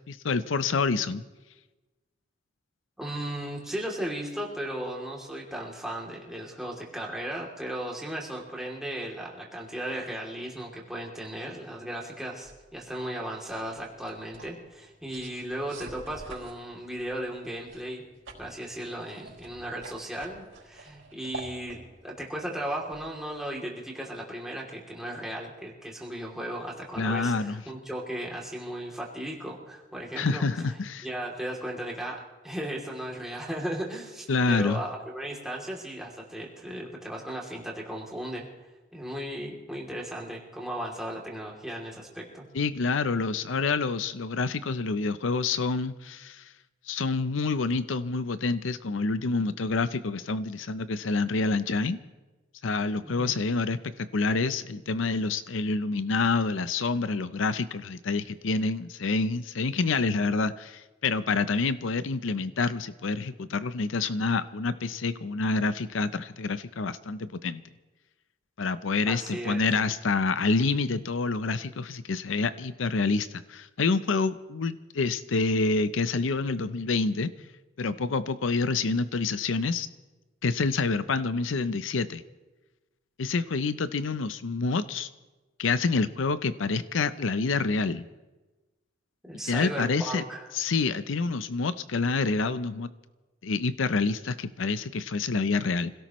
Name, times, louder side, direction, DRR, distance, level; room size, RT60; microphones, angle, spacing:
voice 1, 0.1-1.2 27.0-27.6 30.2-31.1 34.3-34.8 42.5-46.5 46.9-52.0 52.6-67.6 68.6-77.3 77.8-79.9 80.4-82.2 83.2-85.1 85.6-88.0 89.5-90.2 90.5-92.9 93.4-95.9, left 4 dB, 80° left, 13 dB, 0.6 m, -27 dB
voice 2, 3.0-18.0 18.4-38.5 38.9-42.5 53.0-53.3 69.1-69.6 89.2-90.5, right 1 dB, ahead, -3 dB, 2.8 m, -36 dB
sound 1, 12.4-23.6, right 2 dB, 80° right, 4.7 m, -48 dB
26.0 x 17.0 x 3.1 m, 1.2 s
head